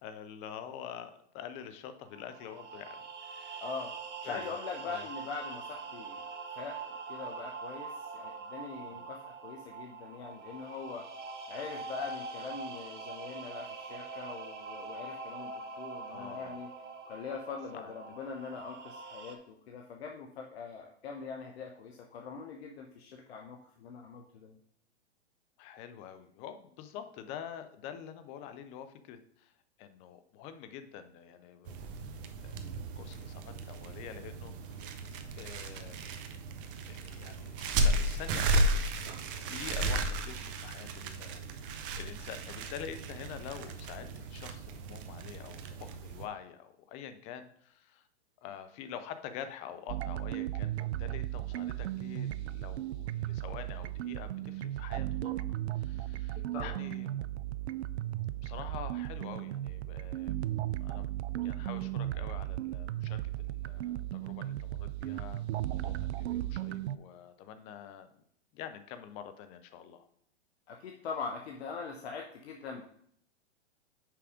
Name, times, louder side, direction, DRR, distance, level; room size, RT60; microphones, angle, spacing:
voice 1, 0.0-3.0 3.2-3.7 4.2-4.6 4.8-5.1 8.9-9.1 16.1-16.6 17.7-17.9 25.6-29.5 29.8-32.0 32.4-35.1 35.4-36.2 36.9-48.0 48.4-55.4 55.7-57.1 58.4-60.3 60.8-61.1 61.4-65.4 65.7-68.1 68.5-70.1, left 9 dB, 20° left, 10 dB, 0.4 m, -46 dB
sound 1, 2.1-19.4, right 4 dB, 85° right, 1.1 m, -44 dB
voice 2, 3.6-3.9 4.2-6.2 6.5-11.1 11.5-16.7 17.1-24.6 56.4-56.8 70.7-72.8, left 5 dB, 60° left, 2 dB, 1.0 m, -42 dB
sound 2, 31.7-46.2, right 1 dB, 50° right, 0.9 m, -34 dB
sound 3, 49.9-67.0, right 14 dB, 65° right, 0.5 m, -36 dB
5.9 x 4.7 x 4.9 m, 0.66 s
hypercardioid pair, 130°, 35 cm